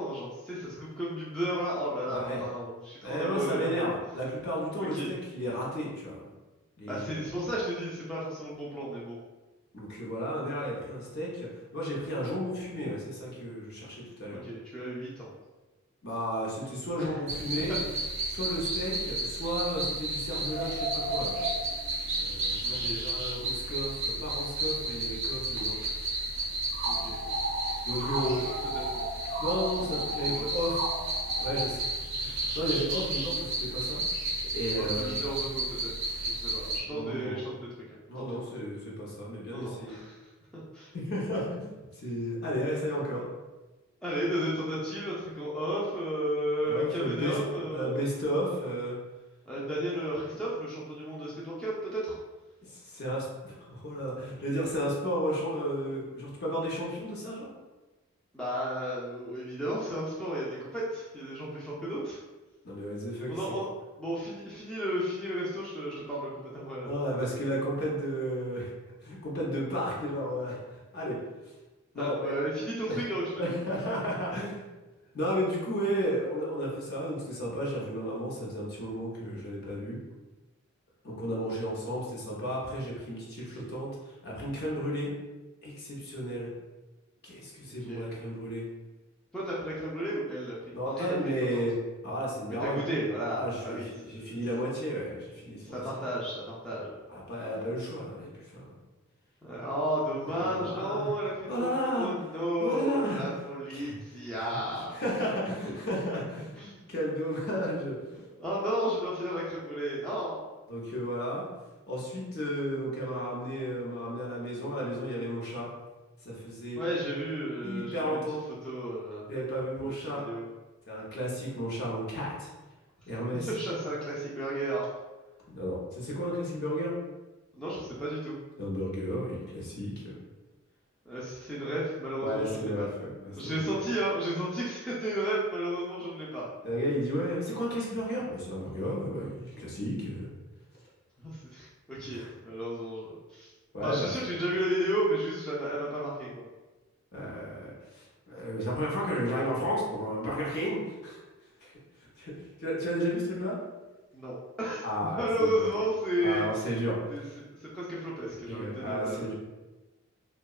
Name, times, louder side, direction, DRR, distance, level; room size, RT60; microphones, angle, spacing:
voice 1, 0.0-3.9 4.8-5.1 6.9-9.2 14.3-15.3 17.0-17.1 17.9-18.1 22.6-23.1 26.8-27.2 27.9-29.2 30.1-30.5 34.8-35.9 36.2-37.7 38.2-38.4 39.5-40.2 40.7-40.9 44.0-48.0 48.4-48.6 49.5-52.2 58.3-62.2 63.3-63.7 64.0-66.9 72.0-73.5 83.5-83.6 87.6-88.1 89.3-90.5 90.8-91.6 92.5-94.4 95.7-97.1 99.4-105.0 106.6-106.8 108.1-110.4 116.8-118.2 118.6-119.3 119.8-119.9 120.2-120.4 123.4-124.9 127.5-128.4 131.1-132.9 133.3-136.5 141.2-143.5 143.8-146.5 154.1-154.8 155.2-156.4 157.1-157.2 157.6-159.3, right 1 dB, 5° left, -8 dB, 0.4 m, -33 dB
voice 2, 2.1-2.4 3.0-6.2 6.8-7.2 9.7-14.4 16.0-17.8 18.3-21.4 22.1-25.8 26.9-27.3 27.8-28.4 29.4-30.8 31.4-31.9 32.2-34.0 34.4-35.2 36.8-37.5 38.1-40.0 40.9-43.2 46.6-49.0 52.6-57.5 62.6-63.3 66.8-68.7 69.0-71.2 71.9-72.3 72.9-73.0 73.4-74.7 75.1-80.0 81.0-83.9 84.2-85.1 85.6-86.5 87.2-88.7 90.7-91.8 92.0-92.9 93.3-96.0 97.1-98.8 100.2-101.1 101.5-102.1 102.6-103.3 103.7-104.0 104.7-106.6 106.9-108.0 110.7-111.5 111.9-115.7 116.2-116.8 117.6-118.4 119.3-120.3 120.9-122.5 123.1-123.5 125.5-126.9 128.6-130.2 132.2-133.8 136.6-140.3 142.1-142.3 143.7-144.1 147.1-151.2 151.6-151.7 152.2-153.6 154.8-155.7 156.2-157.3 158.5-159.3, equal, 50° left, -4 dB, 0.7 m, -33 dB
sound 1, 17.3-36.8, right 1 dB, 60° right, 0.5 m, -32 dB
2.8 x 2.2 x 2.3 m, 1.1 s
head